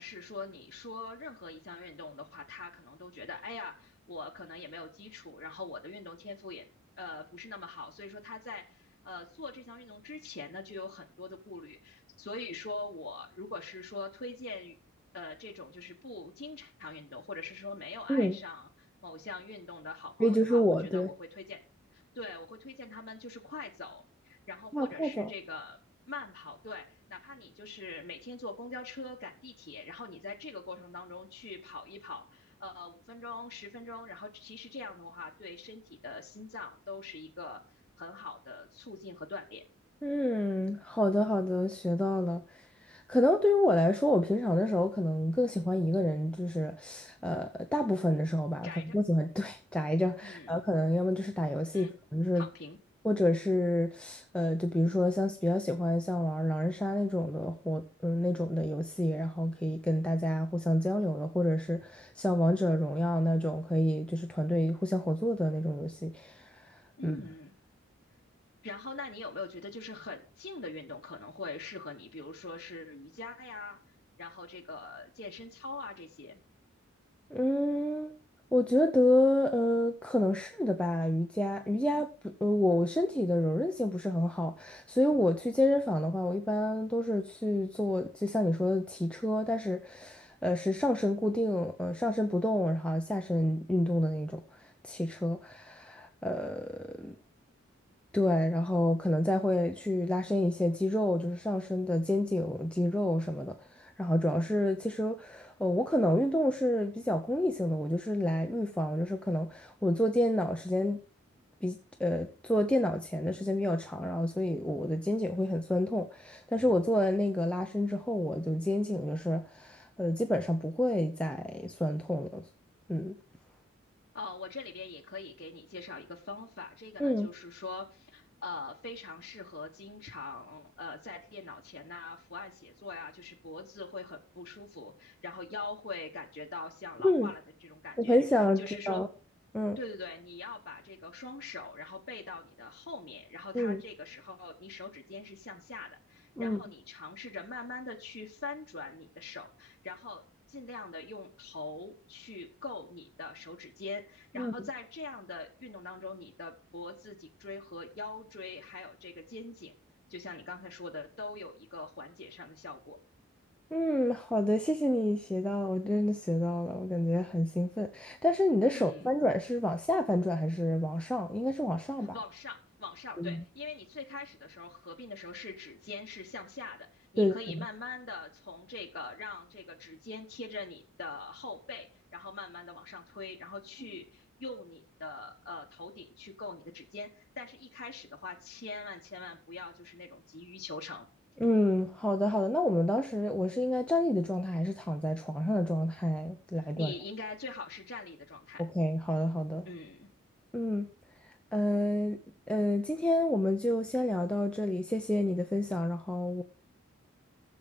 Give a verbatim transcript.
是说你说任何一项运动的话，他可能都觉得，哎呀，我可能也没有基础，然后我的运动天赋也呃不是那么好，所以说他在呃做这项运动之前呢，就有很多的顾虑。所以说我如果是说推荐呃这种就是不经常运动，或者是说没有爱上某项运动的好朋友的话，我觉得我会推荐，对，我会推荐他们就是快走，然后或者是这个慢跑，对，哪怕你就是每天坐公交车、赶地铁，然后你在这个过程当中去跑一跑，呃，五分钟、十分钟，然后其实这样的话，对身体的心脏都是一个很好的促进和锻炼。嗯，好的好的，学到了。可能对于我来说，我平常的时候可能更喜欢一个人，就是，呃，大部分的时候吧，可能更喜欢对宅着，然后可能要么就是打游戏，可能就是，或者是，呃，就比如说像比较喜欢像玩狼人杀那种的活，嗯，那种的游戏，然后可以跟大家互相交流的，或者是像王者荣耀那种可以就是团队互相合作的那种游戏，嗯。然后，那你有没有觉得就是很静的运动可能会适合你？比如说是瑜伽呀，然后这个健身操啊这些。嗯，我觉得呃可能是的吧。瑜伽瑜伽不，呃我身体的柔韧性不是很好，所以我去健身房的话，我一般都是去做，就像你说的骑车，但是，呃是上身固定，呃上身不动，然后下身运动的那种骑车，呃对，然后可能再会去拉伸一些肌肉，就是上身的肩颈肌肉什么的。然后主要是其实，呃，我可能运动是比较功利性的，我就是来预防，就是可能我做电脑时间比呃做电脑前的时间比较长，然后所以我的肩颈会很酸痛。但是我做了那个拉伸之后，我就肩颈就是，呃，基本上不会再酸痛了。嗯哦，我这里边也可以给你介绍一个方法，这个呢就嗯是说，呃，非常适合经常呃在电脑前呐、伏案写作呀，就是脖子会很不舒服，然后腰会感觉到像老化嗯，了的这种感我很觉，想就是说，知道。嗯对对对，你要把这个双手然后背到你的后面，然后它嗯这个时候你手指尖是向下的，然后嗯你尝试着慢慢的去翻转你的手，然后尽量的用头去够你的手指尖，然后嗯在这样的运动当中，你的脖子、颈椎和腰椎还有这个肩颈，就像你刚才说的，都有一个缓解上的效果。嗯，好的，谢谢你学到了，我真的学到了，我感觉很兴奋。但是你的手嗯，翻转是往下翻转还是往上？应该是往上吧？往上，往上，对，嗯，因为你最开始的时候合并的时候是指尖是向下的，你对对，可以慢慢的从这个让这个指尖贴着你的后背，然后慢慢的往上推，然后去用你的呃头顶去够你的指尖，但是一开始的话，千万千万不要就是那种急于求成。嗯，好的好的。那我们当时我是应该站立的状态还是躺在床上的状态来锻炼你应该最好是站立的状态。？OK，好的好的。嗯，嗯呃呃，今天我们就先聊到这里，谢谢你的分享，然后我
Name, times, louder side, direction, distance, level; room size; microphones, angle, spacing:
voice 1, 0.0-6.7 7.0-14.7 15.1-21.6 21.9-25.8 26.1-37.6 38.0-39.6 48.6-49.0 50.2-50.6 51.7-51.9 52.3-52.8 67.0-67.5 68.6-73.8 74.2-76.4 81.8-82.0 124.1-138.2 138.6-139.0 139.8-150.2 150.5-159.7 160.1-163.0 168.7-169.1 172.0-191.1 196.6-198.6 199.6-200.1, left 3 dB, 50° left, 1.2 m, -43 dB
voice 2, 20.2-21.1 24.7-25.3 40.0-52.5 53.0-67.2 77.3-78.1 78.5-97.2 98.1-111.0 111.6-122.5 122.9-123.2 127.0-127.3 137.0-137.3 138.0-139.1 139.5-139.8 143.5-143.8 146.4-146.6 154.4-154.5 163.7-172.2 173.2-173.4 177.2-177.6 191.4-196.9 198.6-199.7 200.5-200.9 201.2-202.2 202.5-206.4, left 1 dB, 5° left, 0.7 m, -29 dB
14.5 x 7.5 x 5.0 m
head